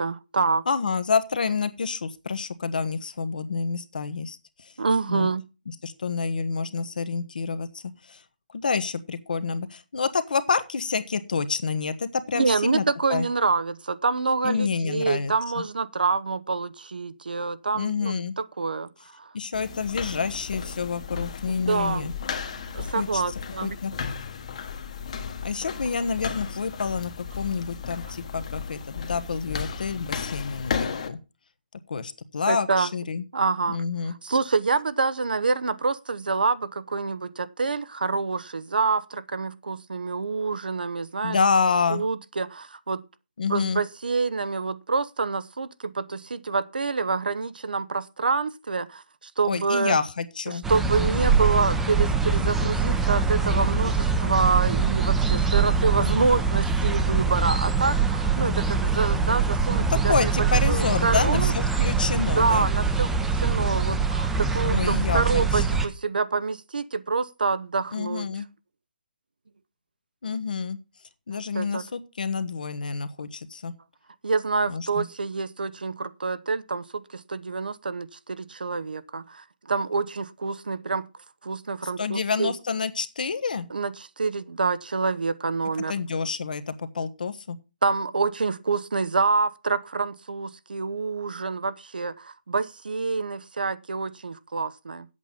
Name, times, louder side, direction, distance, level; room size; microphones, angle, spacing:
voice 1, 0.0-0.7 4.8-5.4 12.3-19.3 21.1-21.3 21.7-22.1 22.7-23.8 32.5-32.9 33.3-33.8 34.2-43.0 43.5-50.0 50.5-61.5 62.4-68.3 71.3-71.8 74.2-81.1 81.4-82.5 83.7-85.9 87.8-95.1, right 4 dB, 80° right, 0.9 m, -27 dB
voice 2, 0.7-4.4 5.1-5.3 5.8-7.7 8.1-8.2 8.5-12.8 13.1-13.3 14.4-15.3 17.7-18.3 19.3-22.1 22.9-23.2 23.6-24.0 25.4-31.2 31.9-33.2 33.7-34.1 41.2-42.0 43.4-43.8 49.5-50.6 60.1-62.7 64.3-65.8 67.9-68.5 70.2-70.8 71.3-73.7 74.7-75.1 82.0-83.7 85.9-87.6, left 5 dB, 70° left, 1.3 m, -28 dB
sound 1, 19.5-31.1, left 6 dB, 45° left, 1.4 m, -34 dB
sound 2, 50.6-65.9, right 5 dB, 5° right, 0.7 m, -23 dB
8.9 x 8.2 x 5.6 m
hypercardioid pair, 165°, 5 cm